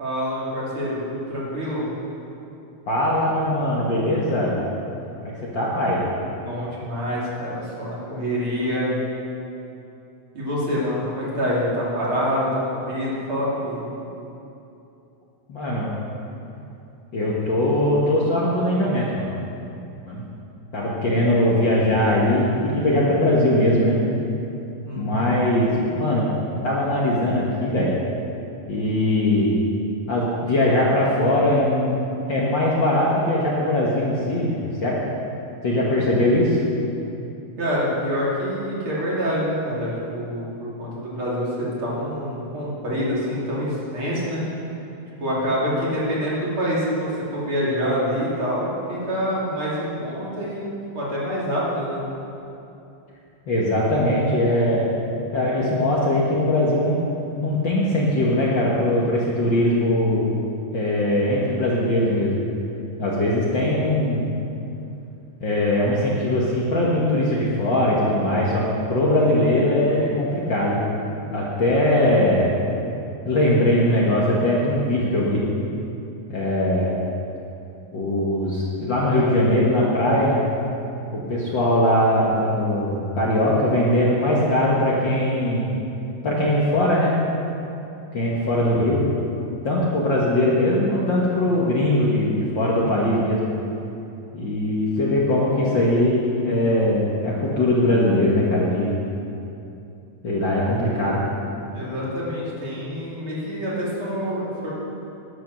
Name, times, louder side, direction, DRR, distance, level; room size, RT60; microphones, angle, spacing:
voice 1, 0.0-1.8 6.4-8.9 10.3-13.9 24.8-25.3 37.6-44.4 45.2-52.0 101.7-104.7, equal, 45° right, -7 dB, 3.3 m, -26 dB
voice 2, 2.9-4.6 5.2-6.1 15.5-15.9 17.1-19.3 20.1-20.2 20.7-24.0 24.9-26.3 26.6-27.9 28.7-29.6 30.1-31.9 32.3-34.5 34.8-35.0 35.6-36.6 53.5-54.8 55.3-57.0 57.4-60.3 60.7-62.4 63.0-64.3 65.4-68.6 68.9-70.8 71.3-72.6 73.2-75.4 76.3-77.0 77.9-80.4 81.1-85.7 86.2-87.1 88.1-89.0 89.6-93.4 94.3-98.9 100.2-101.2, left 1 dB, 50° left, -5 dB, 1.7 m, -21 dB
12.0 x 8.9 x 6.3 m, 2.8 s
omnidirectional pair, 3.4 m